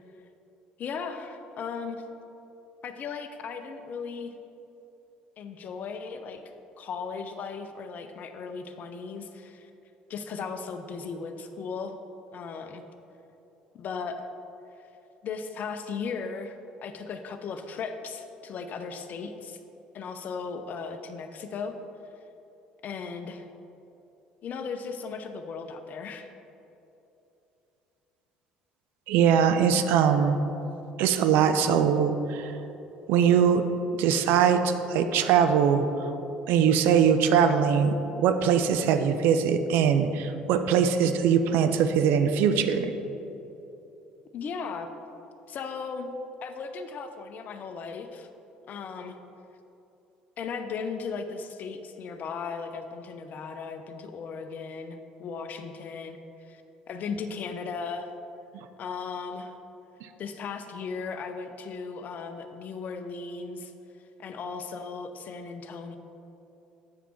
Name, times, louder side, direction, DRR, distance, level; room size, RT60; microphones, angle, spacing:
voice 1, 0.8-2.0 2.8-4.3 5.4-6.4 6.8-9.7 10.1-12.0 12.3-12.8 13.7-14.3 15.2-16.6 16.8-19.6 19.9-21.7 22.8-23.5 24.4-26.3 44.3-44.9 45.5-46.1 46.4-48.3 48.7-49.1 50.4-56.6 56.9-58.1 58.8-59.5 60.2-63.7 64.2-66.0, left 5 dB, 45° left, 7 dB, 0.6 m, -36 dB
voice 2, 29.1-30.4 31.0-32.5 33.1-33.6 33.9-36.1 36.5-42.9 60.0-60.1, right 7 dB, 60° right, 9 dB, 0.5 m, -22 dB
8.3 x 5.0 x 4.4 m, 3.0 s
figure-of-eight pair, 60°, 4 cm